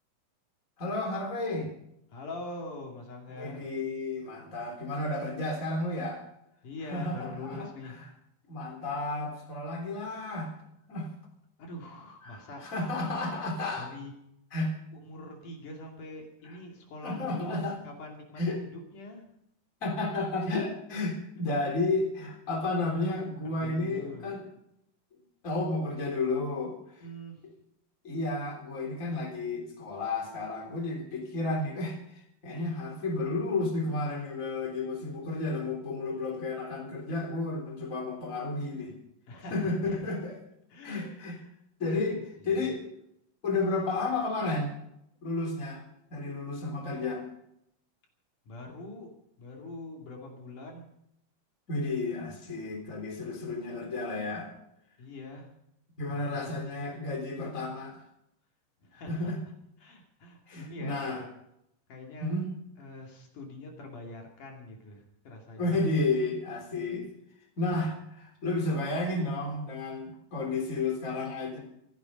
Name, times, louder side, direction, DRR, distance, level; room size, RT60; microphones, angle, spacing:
voice 1, 0.8-1.7 3.3-6.2 6.9-7.7 8.5-10.5 10.9-11.1 12.2-13.9 14.5-14.7 17.0-17.7 18.4-18.6 19.8-24.4 25.4-27.0 28.0-38.9 39.5-40.4 40.8-41.4 41.8-42.9 43.4-44.7 45.2-45.8 46.1-47.2 51.7-54.5 56.0-58.0 58.9-59.4 60.5-61.2 62.2-62.5 65.6-67.1 67.6-71.6, left 2 dB, 25° left, 1 dB, 3.7 m, -32 dB
voice 2, 2.1-3.7 6.6-8.0 11.6-12.9 13.8-14.1 14.9-19.3 23.6-24.4 27.0-27.5 39.3-39.7 40.7-41.6 41.9-42.7 48.5-49.1 49.4-50.9 55.0-55.5 56.1-57.1 58.8-59.3 59.8-61.3 61.9-62.4 62.8-65.8, left 2 dB, 65° left, 1 dB, 4.0 m, -44 dB
27.5 x 9.8 x 5.4 m, 0.78 s
omnidirectional pair, 3.9 m